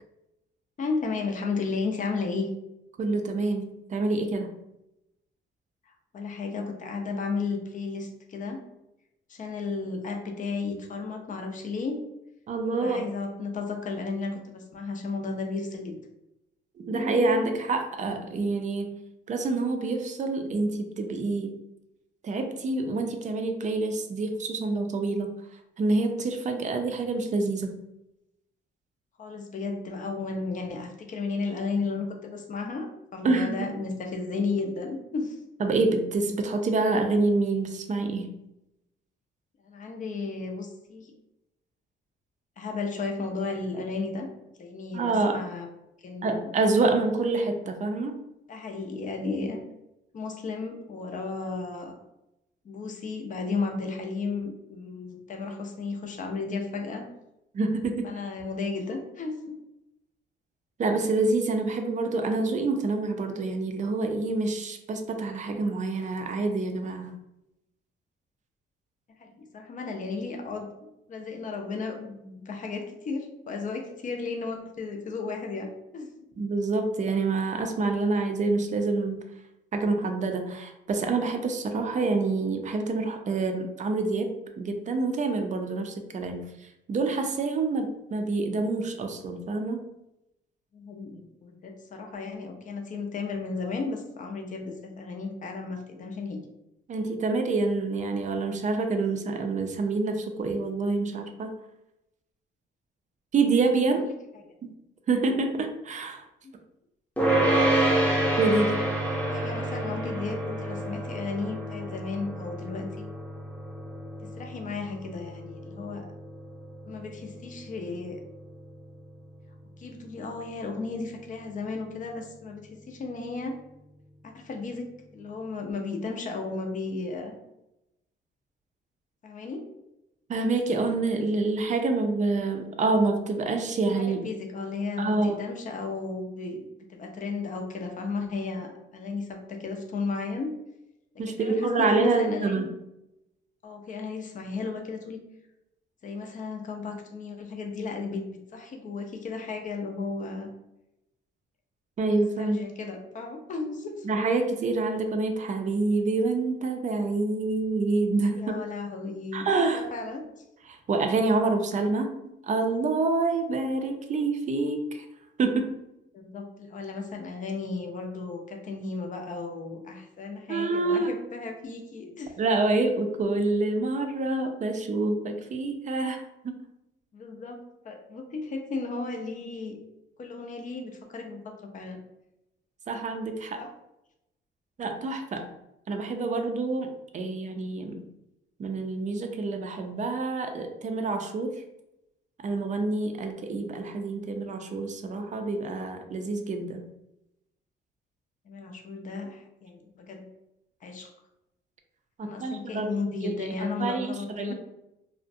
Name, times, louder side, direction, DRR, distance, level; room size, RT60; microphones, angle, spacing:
voice 1, 0.8-2.5 6.1-8.6 9.3-12.0 12.8-16.0 29.2-35.4 39.6-41.1 42.6-44.3 44.6-45.7 46.0-46.5 48.5-49.6 50.1-52.0 52.6-57.1 58.0-59.6 69.2-70.7 71.1-76.1 90.7-96.4 103.9-104.1 109.1-113.1 114.2-116.1 116.9-118.2 119.8-123.5 124.2-127.4 129.2-129.7 134.1-140.5 141.1-142.6 143.6-145.2 146.0-150.5 152.4-154.1 158.3-159.5 159.7-160.4 166.1-172.4 177.1-177.6 177.8-179.8 180.2-182.0 183.6-183.7 198.5-200.3 200.8-201.1 202.2-204.5, left 4 dB, 40° left, 3 dB, 0.5 m, -34 dB
voice 2, 3.0-4.6 12.5-13.1 16.8-19.0 19.3-21.6 22.2-25.4 25.8-27.8 33.2-33.7 35.6-38.3 44.9-45.5 46.2-48.2 57.5-58.1 60.8-67.1 76.4-79.2 79.7-89.9 96.9-101.5 103.3-104.1 105.1-106.2 108.4-108.9 130.3-134.3 135.0-135.4 141.2-142.7 152.0-152.6 154.0-158.4 159.3-159.8 160.7-162.1 162.5-165.1 165.4-165.8 170.5-171.1 172.4-176.6 182.9-183.6 184.8-185.5 185.9-188.0 188.6-191.6 192.4-196.8 202.2-203.5 203.8-204.5, right 3 dB, 40° right, 5 dB, 0.4 m, -27 dB
sound 1, 107.2-118.5, right 1 dB, 5° left, 0.7 m, -28 dB
2.4 x 2.1 x 2.5 m, 0.88 s
cardioid pair, 90°, 20 cm